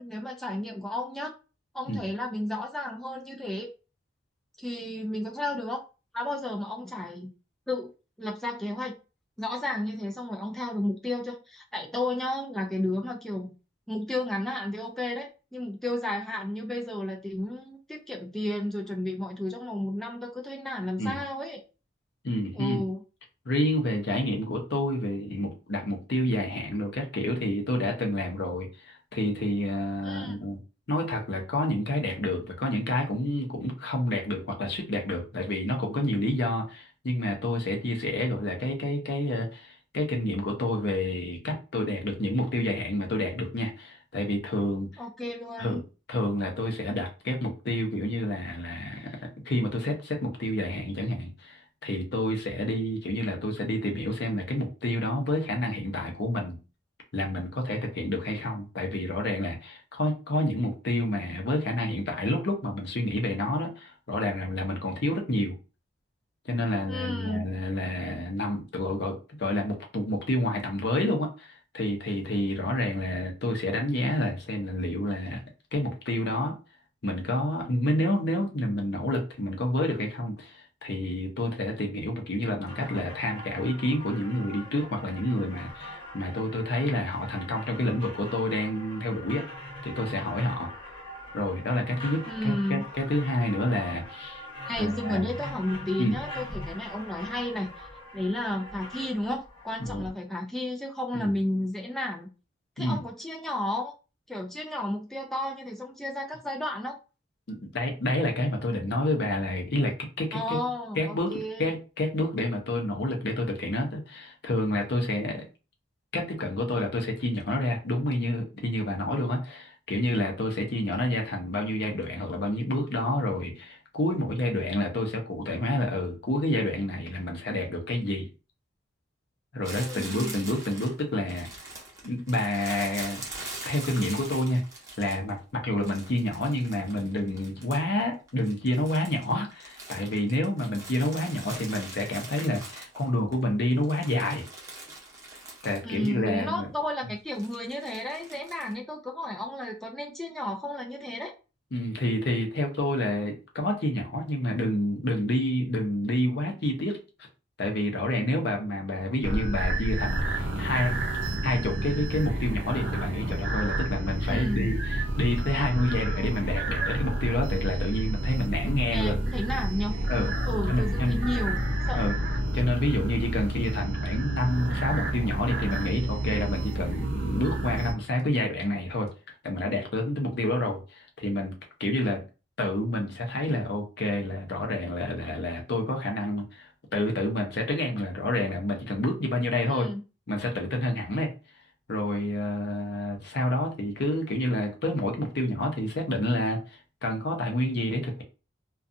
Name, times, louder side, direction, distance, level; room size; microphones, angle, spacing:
voice 1, 0.0-1.4 1.7-3.7 4.6-5.8 6.1-7.3 7.7-7.9 8.2-9.0 9.4-13.5 13.9-21.6 22.5-23.0 30.0-30.4 45.0-45.8 66.9-67.4 92.3-92.9 94.7-102.3 102.8-103.9 104.3-107.0 110.3-111.7 129.8-130.4 145.8-151.3 164.3-164.7 168.6-169.9 170.5-171.6 171.9-172.0 189.7-190.0, left 1 dB, ahead, 0.3 m, -32 dB
voice 2, 22.2-22.8 23.5-30.6 30.9-44.9 45.6-45.8 46.1-49.2 49.5-56.6 57.1-65.5 66.4-75.4 75.7-76.5 77.0-89.5 89.8-90.7 91.3-94.4 94.8-95.3 96.0-96.2 99.8-100.0 101.1-101.3 102.8-103.0 107.5-110.6 111.0-115.4 116.1-128.3 129.5-131.5 132.0-133.2 133.6-134.6 135.0-144.4 145.6-146.7 151.7-156.9 157.6-161.0 161.4-169.2 170.1-170.3 170.7-171.2 171.9-172.1 172.5-179.1 179.4-181.5 181.8-182.2 182.6-189.9 190.3-191.3 191.9-198.2, left 1 dB, 60° left, 0.6 m, -29 dB
sound 1, 82.6-100.1, left 1 dB, 30° left, 1.0 m, -42 dB
Crumpling crinkling, 129.6-135.4 135.8-138.0 138.3-143.3 143.7-146.1 146.4-146.5 147.3-148.7, right 2 dB, 20° right, 0.7 m, -43 dB
sound 2, 159.2-177.9, right 1 dB, 70° right, 0.6 m, -29 dB
2.5 x 2.3 x 2.5 m
head